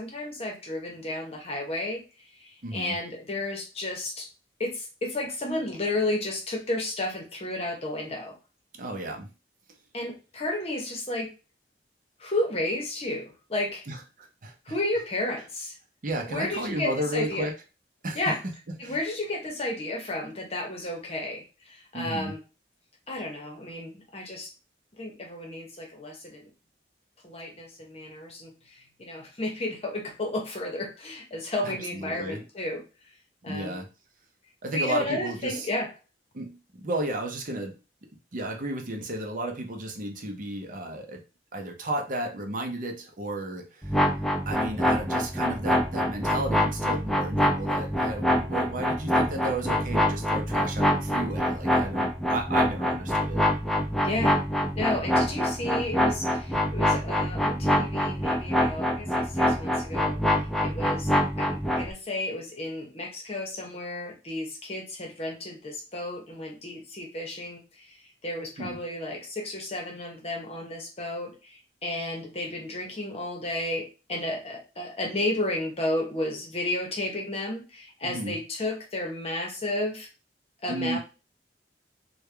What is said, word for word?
Sometimes I've driven down the highway Mhm. and there's just it's it's like someone literally just took their stuff and threw it out the window. Oh, yeah. And part of me is just like, who raised you? Like, who are your parents? Yeah, can I Where did call you your get mother this really idea? quick? Yeah. Like, where did you get this idea from that that was okay? Mhm. Um, I don't know. I mean, I just think everyone needs like a lesson in politeness and manners, and you know, maybe that would go a little further as helping the environment Absolutely. too. Um, Yeah. I but think a you know, lot of another people thing, just yeah, mm, well, yeah, I was just gonna, yeah, agree with you and say that a lot of people just need to be uh, either taught that, reminded it, or I mean, out of just kind of that that mentality instilled more in people that, yeah, well, why did you think that that was okay to just throw trash out on the freeway? Like, I don't, I, I never understood it. yeah, no. And did you see it was it was uh, on T V maybe about I guess like six months ago. It was I'm gonna say it was in Mexico somewhere. These kids had rented this boat and went deep sea fishing. There was Hmm. probably like six or seven of them on this boat, and they'd been drinking all day. And a, a, a neighboring boat was videotaping them as Hmm. they took their massive amount Hmm.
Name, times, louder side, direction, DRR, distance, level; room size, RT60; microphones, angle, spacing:
voice 1, 0.0-4.3 4.6-8.4 9.9-11.3 12.2-13.8 14.7-15.8 16.3-17.5 18.1-18.4 18.8-22.4 23.1-24.5 25.0-26.5 27.2-32.8 33.4-33.8 34.7-35.9 54.0-54.4 54.7-61.1 61.4-80.1 80.6-81.0, left 1 dB, 35° left, 1 dB, 0.9 m, -32 dB
voice 2, 2.6-3.0 8.7-9.3 13.9-14.5 16.0-17.5 18.0-18.5 18.8-19.0 21.9-22.3 31.6-32.4 33.5-33.9 34.6-35.7 36.3-41.2 41.5-44.1 44.5-53.4 68.6-68.8 78.0-78.4 80.7-81.0, right 1 dB, 50° right, 3 dB, 0.6 m, -33 dB
sound 1, 43.8-61.9, equal, ahead, 0.5 m, -25 dB
3.3 x 2.3 x 3.3 m, 0.31 s
head